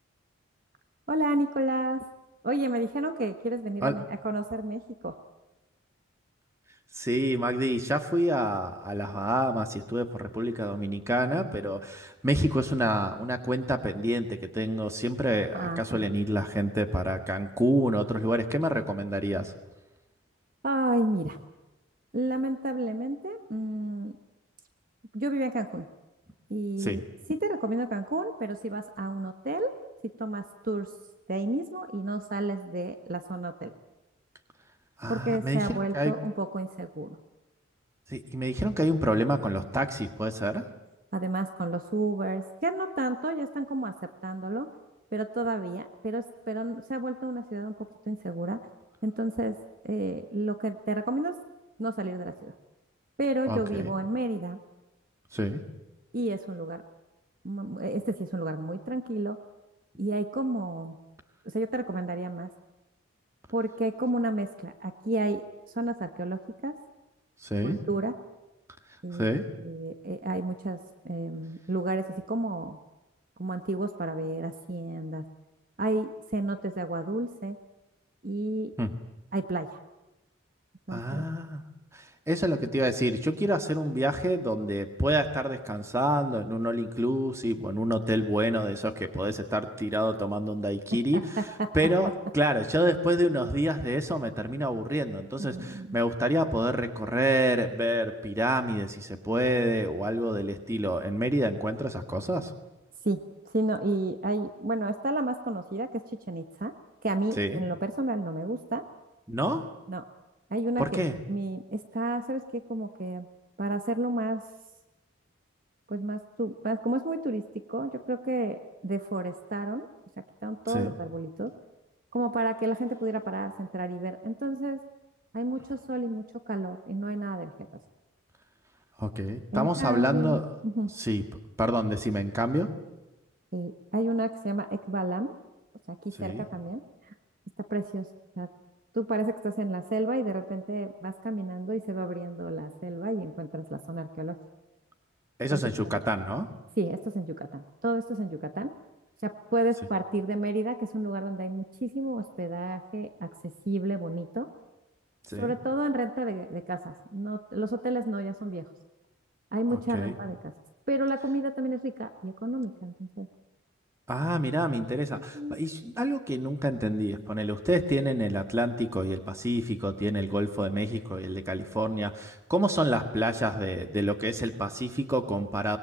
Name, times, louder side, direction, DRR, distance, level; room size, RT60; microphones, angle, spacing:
voice 1, 1.1-2.0 2.4-5.2 15.5-16.0 20.6-21.4 22.1-24.1 25.1-25.9 26.5-27.0 27.3-29.7 30.2-30.9 31.3-33.7 35.1-37.2 41.1-43.9 44.2-44.7 45.1-48.6 49.0-49.6 49.8-51.3 51.8-52.5 53.2-54.6 56.1-56.8 57.4-59.4 60.0-61.0 61.4-62.5 63.5-65.4 65.7-66.7 67.6-68.1 69.0-69.3 69.6-70.8 71.0-72.8 73.4-75.2 75.8-77.6 78.2-78.7 79.3-79.8 80.9-81.2 91.1-91.2 91.6-91.7 95.4-96.0 103.0-106.0 106.3-106.7 107.0-108.8 109.9-110.0 110.5-110.8 111.3-113.3 113.6-114.4 115.9-119.9 120.2-121.5 122.1-124.8 125.3-127.5 129.5-130.9 133.5-135.3 135.9-136.8 137.1-137.2 137.7-138.1 138.4-138.5 138.9-144.4 145.5-145.6 145.8-146.0 146.8-148.7 149.2-154.5 155.4-158.7 159.5-160.5 160.9-163.3 165.1-165.6, right 1 dB, 40° right, 9 dB, 1.2 m, -31 dB
voice 2, 6.9-19.5 26.8-27.0 35.0-36.1 38.1-40.6 53.5-53.9 55.3-55.6 67.4-67.8 69.1-69.5 78.8-78.9 80.9-81.6 81.9-91.3 91.7-102.5 107.4-107.6 109.3-109.7 110.8-111.2 120.7-120.9 129.0-130.5 130.9-131.2 131.6-132.7 136.2-136.5 145.4-146.5 155.3-155.5 159.7-160.2 164.1-175.8, equal, 15° right, 8 dB, 1.8 m, -28 dB
25.0 x 20.5 x 8.9 m, 1.0 s
head